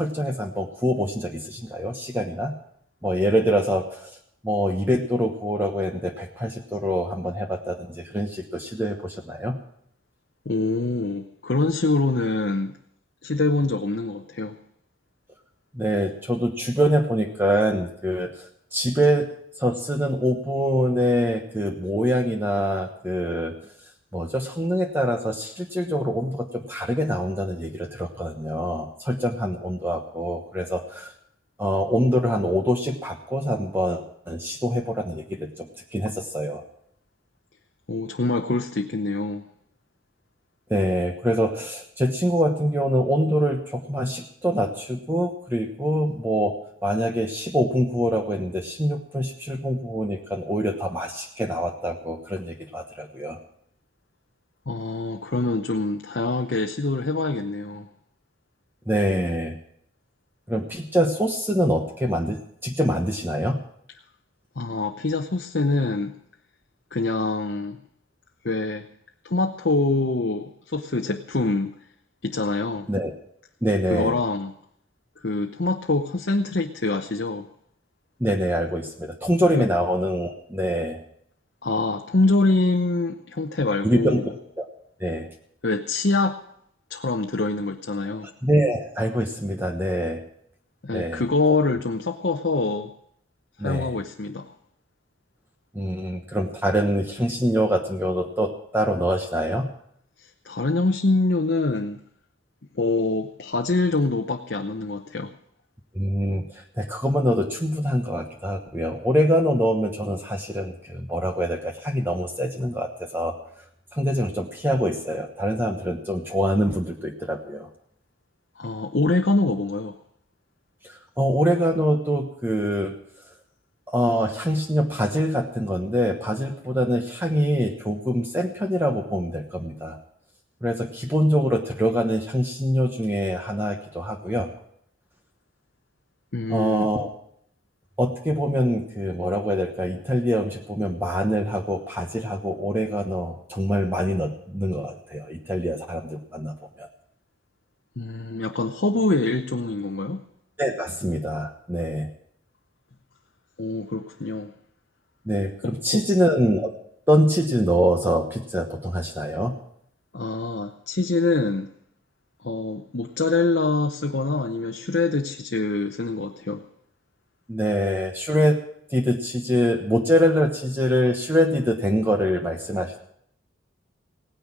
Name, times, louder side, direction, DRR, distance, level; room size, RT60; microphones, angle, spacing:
voice 1, 0.0-2.5 3.0-4.1 4.4-9.6 15.7-19.3 19.6-23.5 24.1-31.1 31.6-36.6 40.7-46.6 46.8-53.4 58.9-59.6 60.5-63.6 72.9-73.1 73.6-74.1 78.2-81.0 83.8-84.2 84.6-84.7 85.0-85.3 88.4-90.2 90.9-91.2 93.6-93.9 95.7-99.7 105.9-113.3 113.9-117.7 120.8-123.0 123.9-130.0 130.6-134.5 136.5-137.1 138.0-146.9 150.6-152.1 155.2-156.7 157.1-159.6 167.5-168.6 168.9-173.0, equal, 10° right, 3 dB, 1.1 m, -24 dB
voice 2, 10.5-12.7 13.2-14.6 37.9-39.4 54.7-57.9 64.6-66.1 66.9-67.8 68.4-68.9 69.2-71.7 72.2-72.9 73.9-74.5 75.2-77.5 79.6-79.7 81.6-84.4 85.6-86.4 86.9-88.3 90.8-92.9 93.6-94.6 100.2-102.0 102.7-105.3 118.6-120.0 136.3-136.9 148.0-150.2 153.6-154.5 155.6-156.2 160.1-161.7 162.4-166.6, left 3 dB, 55° left, 4 dB, 0.8 m, -25 dB
17.5 x 10.0 x 7.3 m, 0.69 s
head